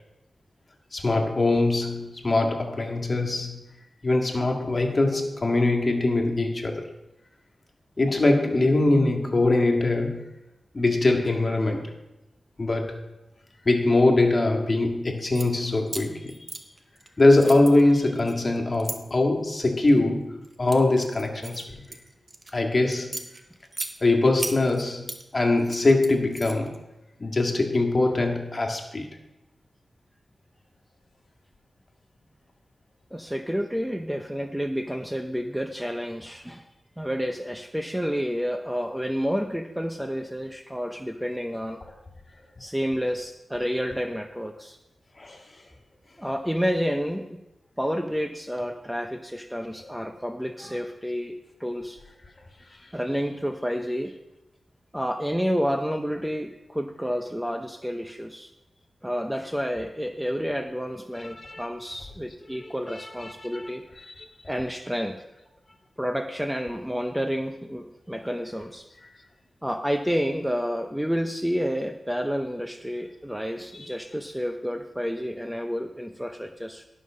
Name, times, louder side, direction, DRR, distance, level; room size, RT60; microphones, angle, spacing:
voice 1, 0.9-3.6 4.0-6.9 8.0-10.3 10.7-11.9 12.6-13.1 13.7-16.4 17.2-21.7 22.5-23.2 24.0-26.8 27.2-29.1 45.2-45.4 61.2-61.7 62.6-62.7 63.0-63.7 64.0-64.2 73.7-73.9, left 2 dB, 40° left, 2 dB, 1.8 m, -22 dB
sound 1, 15.2-15.5 15.9-17.1 17.4-19.0 19.6-20.0 20.4-22.5 22.9-23.9 24.4-25.2 25.6-26.8, right 2 dB, 40° right, 1.0 m, -36 dB
voice 2, 33.1-36.6 37.0-41.8 42.6-44.8 46.2-47.4 47.8-52.0 52.9-54.1 54.9-58.5 59.0-63.8 64.4-65.2 66.0-68.9 69.6-76.8, equal, 5° right, 6 dB, 0.7 m, -29 dB
11.5 x 5.5 x 6.3 m, 0.94 s
cardioid pair, 70°, 0 cm